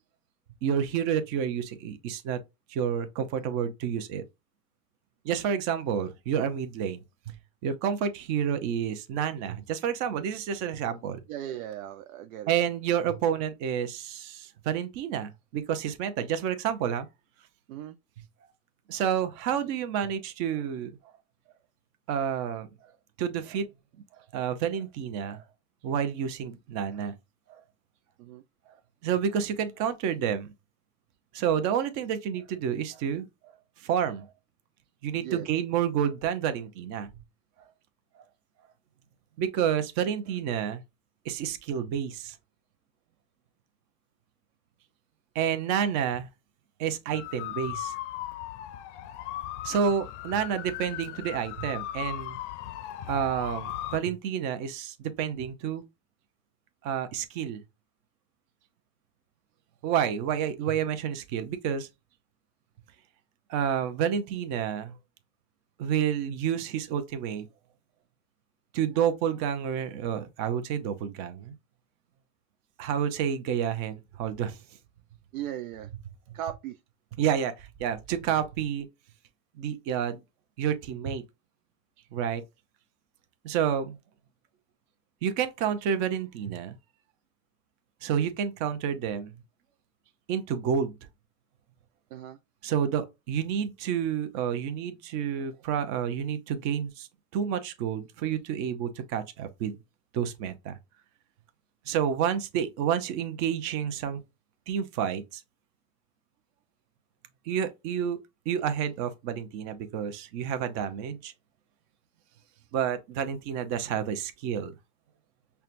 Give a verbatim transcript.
Your hero that you are using i- is not your comfortable to use it. Just for example, you're a mid lane. Your comfort hero is Nana. Just for example, this is just an example. Yeah, yeah, yeah, yeah. I get it. And your opponent is Valentina because he's meta. Just for example, huh? Mm-hmm. So how do you manage to uh, to defeat uh, Valentina while using Nana? Mm-hmm. So because you can counter them. So the only thing that you need to do is to farm. You need to Yes. gain more gold than Valentina because Valentina is skill based and Nana is item based. So Nana depending to the item and um, Valentina is depending to uh, skill. Why? Why I, why I mention skill? Because uh, Valentina will use his ultimate to doppelganger. Uh, I would say doppelganger. I would say gayahin. Hold on. Yeah, yeah, yeah. Copy. Yeah, yeah, yeah. To copy the uh, your teammate, right? So you can counter Valentina. So you can counter them into gold. Uh-huh. So the you need to uh, you need to pro, uh, you need to gain s- too much gold for you to able to catch up with those meta. So once they once you engaging some team fights, you you you ahead of Valentina because you have a damage, but Valentina does have a skill.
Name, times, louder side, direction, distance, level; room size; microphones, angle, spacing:
voice 1, 0.6-2.4 2.7-4.2 5.2-7.4 7.6-11.2 12.5-17.1 18.9-20.9 22.1-22.7 23.2-23.7 24.3-25.4 25.8-27.1 27.5-27.6 29.0-30.5 31.3-33.3 33.8-34.3 35.0-37.1 39.4-40.8 41.2-42.4 45.3-46.3 46.8-48.0 49.6-52.4 53.1-55.8 56.8-57.6 59.8-61.9 63.5-65.0 65.8-67.5 68.7-71.5 72.8-74.6 77.2-78.9 79.6-80.2 80.6-81.2 82.1-82.4 83.4-84.0 85.2-86.8 88.0-89.3 90.3-91.0 92.6-97.1 97.3-99.8 100.1-100.8 101.9-104.2 104.7-105.4 107.5-108.2 108.5-111.3 112.7-114.7, right 8 dB, 45° right, 0.7 m, -29 dB
voice 2, 11.3-12.5 17.7-18.0 28.2-28.4 35.2-35.5 75.3-75.9 76.3-76.8 92.1-92.4, right 11 dB, 80° right, 0.5 m, -37 dB
sound 1, 47.1-54.0, left 13 dB, 60° left, 0.5 m, -37 dB
5.5 x 2.3 x 2.5 m
hypercardioid pair, 120°, 42 cm